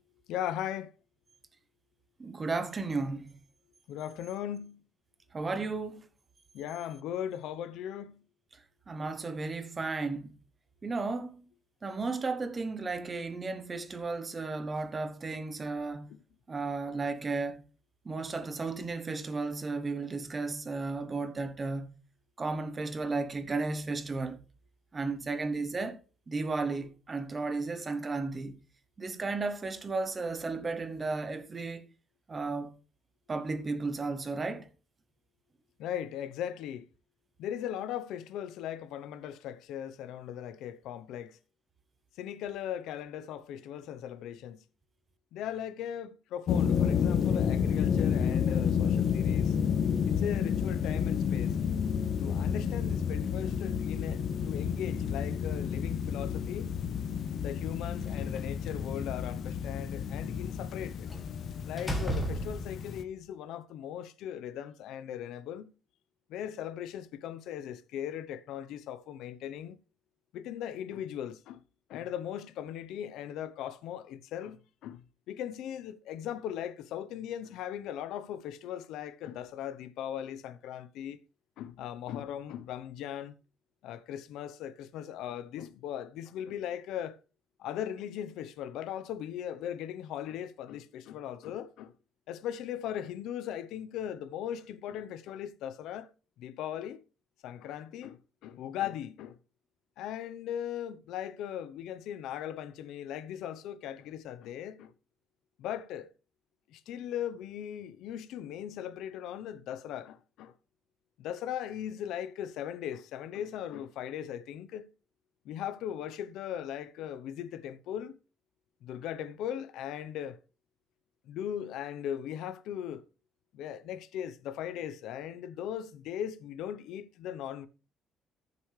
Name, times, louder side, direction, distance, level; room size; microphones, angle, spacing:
voice 1, 0.3-0.9 3.9-4.8 6.5-8.2 35.8-36.8 37.4-41.4 42.2-44.6 45.3-49.5 50.1-51.5 52.2-56.7 57.4-61.1 61.6-65.7 66.3-69.8 70.3-71.6 71.9-75.0 75.3-81.2 81.6-83.3 83.8-87.2 87.6-91.9 92.3-96.1 96.4-97.0 97.4-99.3 100.0-104.9 105.6-106.1 106.7-110.5 111.2-114.9 115.4-118.2 118.8-120.4 121.3-123.0 123.5-127.7, left 10 dB, 75° left, 0.8 m, -38 dB
voice 2, 2.2-3.3 5.3-6.1 8.9-10.4 10.8-11.4 11.8-16.1 16.5-17.6 18.0-22.0 22.4-24.4 24.9-26.0 26.3-28.6 29.0-31.9 32.3-32.7 33.3-34.7, right 3 dB, 20° right, 0.8 m, -34 dB
sound 1, 46.5-63.0, left 7 dB, 40° left, 0.6 m, -30 dB
Slam, 57.9-59.0 61.1-61.3 61.8-63.0, right 1 dB, 10° left, 1.9 m, -35 dB
14.5 x 6.9 x 3.2 m
cardioid pair, 175°, 0 cm